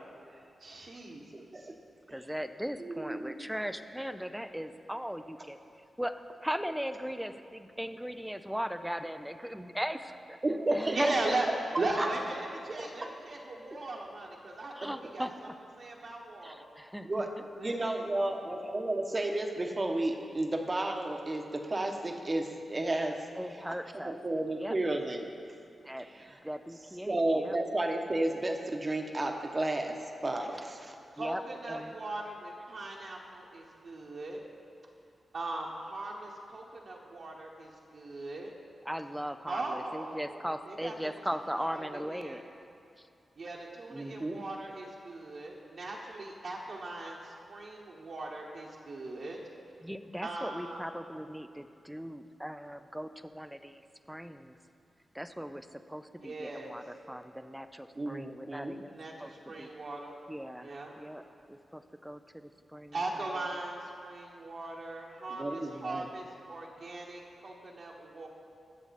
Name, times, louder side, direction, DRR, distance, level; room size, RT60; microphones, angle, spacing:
voice 1, 0.6-1.7 10.9-11.5 11.8-15.5 15.8-16.7 17.6-17.8 31.1-34.4 35.3-38.5 39.5-40.9 41.3-42.4 43.4-49.4 50.2-51.0 56.2-56.7 58.9-60.1 60.6-60.9 62.9-68.3, right 2 dB, 50° right, -3 dB, 1.3 m, -39 dB
voice 2, 1.3-1.8 2.8-3.5 10.4-11.5 12.0-12.1 13.0-13.1 14.8-14.9 17.0-17.3 17.6-23.2 23.7-25.3 26.0-26.4 27.0-30.0 30.2-30.9 43.9-44.4 57.9-58.8 65.3-66.1, right 2 dB, 25° right, 3 dB, 1.1 m, -32 dB
voice 3, 2.1-5.6 6.0-10.4 10.7-11.2 14.7-15.3 16.4-17.0 23.4-24.1 24.6-24.8 25.8-26.1 26.4-27.6 31.2-31.4 31.7-31.9 38.9-42.4 49.8-53.8 54.1-54.5 55.1-58.9 59.2-59.7 60.3-60.7 61.0-61.2 61.5-62.9, equal, 5° right, 9 dB, 0.5 m, -38 dB
20.5 x 7.3 x 4.2 m, 2.5 s
wide cardioid pair, 135°, 0 cm